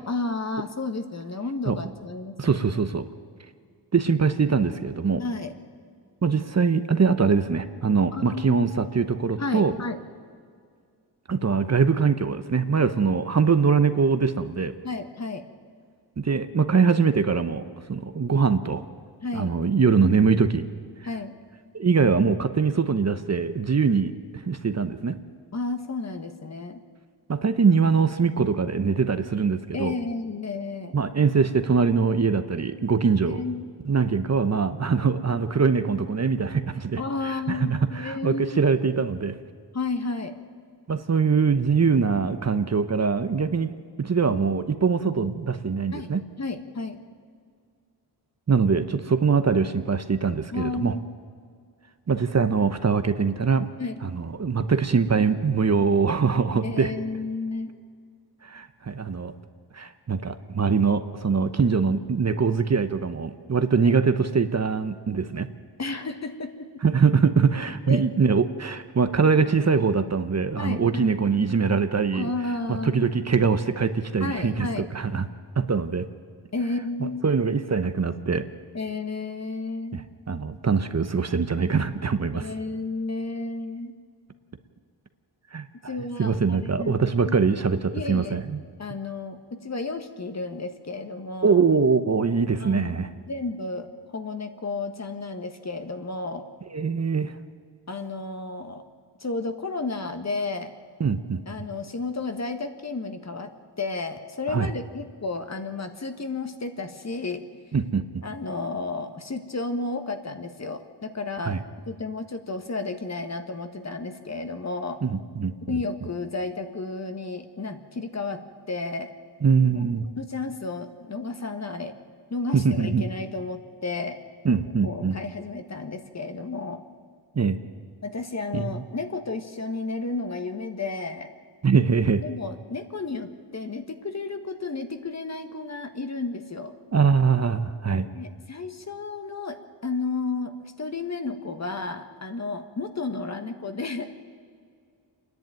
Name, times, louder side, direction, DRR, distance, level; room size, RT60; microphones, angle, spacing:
voice 1, 0.0-2.8 5.2-5.5 8.1-8.7 9.4-10.0 14.8-15.4 19.2-19.5 21.0-21.3 25.5-26.8 29.7-31.0 33.2-33.7 37.0-38.7 39.7-40.4 45.9-46.1 46.4-47.0 50.5-51.0 53.8-54.0 56.6-57.7 63.8-63.9 65.8-66.7 67.9-68.0 70.6-71.1 72.1-73.2 74.2-74.9 76.5-77.4 78.7-80.0 82.3-83.9 85.9-87.4 87.9-88.4 88.8-91.6 92.6-92.9 93.3-96.4 97.9-98.8 99.2-100.7 101.5-103.5 103.8-107.4 108.2-115.0 115.7-118.4 118.7-119.1 120.1-121.9 122.3-124.2 124.8-126.8 128.0-131.3 132.2-136.7 138.1-140.5 140.8-144.0, left 3 dB, 40° left, 8 dB, 1.5 m, -32 dB
voice 2, 2.4-3.0 3.9-5.2 6.2-9.7 11.3-14.7 16.2-18.8 19.3-20.7 21.7-25.2 27.3-29.9 30.9-33.4 33.9-39.4 40.9-43.7 44.0-46.2 48.5-50.9 52.1-53.7 54.0-56.9 58.4-59.3 59.7-65.5 66.8-72.3 72.7-74.7 74.9-75.3 75.6-76.1 77.0-78.4 79.9-80.0 80.3-82.5 85.5-85.6 86.2-88.6 91.4-93.1 96.7-97.4 101.0-101.4 104.5-104.7 107.7-108.2 111.4-111.6 115.0-115.8 119.4-120.0 122.5-123.1 124.4-125.2 127.3-127.6 128.5-128.8 131.6-132.2 136.9-138.1, right 5 dB, 40° right, 10 dB, 0.9 m, -23 dB
27.5 x 10.5 x 9.2 m, 2.1 s
wide cardioid pair, 105°, 42 cm